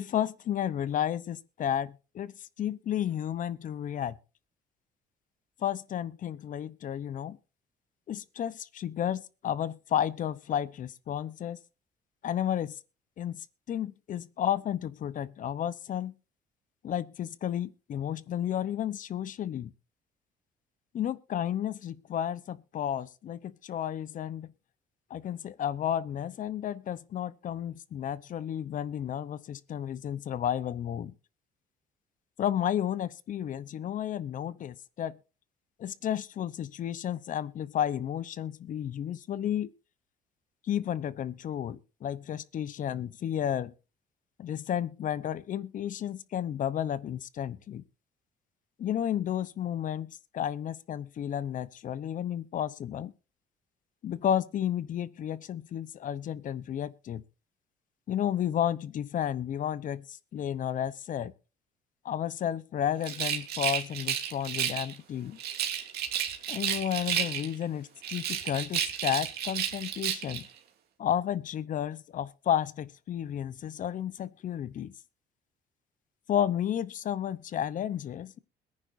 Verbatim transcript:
First thing I realize is that it's deeply human to react first and think later, you know. Stress triggers our fight or flight responses, and our is- instinct is often to protect ourselves, like physically, emotionally, or even socially. You know, kindness requires a pause, like a choice, and I can say awareness, and that does not come naturally when the nervous system is in survival mode. From my own experience, you know, I have noticed that stressful situations amplify emotions we usually keep under control, like frustration, fear, resentment, or impatience can bubble up instantly. You know, in those moments, kindness can feel unnatural, even impossible, because the immediate reaction feels urgent and reactive. You know, we want to defend, we want to explain or assert ourselves rather than pause and respond with empathy. I know another reason it's difficult is that concentration often triggers of past experiences or insecurities. For me, if someone challenges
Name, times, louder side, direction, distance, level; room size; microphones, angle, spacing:
voice 1, 0.0-4.2 5.6-7.4 8.1-11.6 12.2-12.8 13.2-16.1 16.8-19.7 20.9-24.5 25.1-31.1 32.4-35.2 35.8-39.7 40.6-43.7 44.4-47.8 48.8-53.1 54.0-57.2 58.1-61.3 62.0-65.4 66.5-70.5 71.0-74.9 76.3-78.4, left 10 dB, 50° left, 0.9 m, -32 dB
Rattle, 63.0-64.9 65.4-67.6 68.0-70.5, right 9 dB, 70° right, 2.5 m, -32 dB
22.0 x 9.9 x 2.7 m
cardioid pair, 110°, 17 cm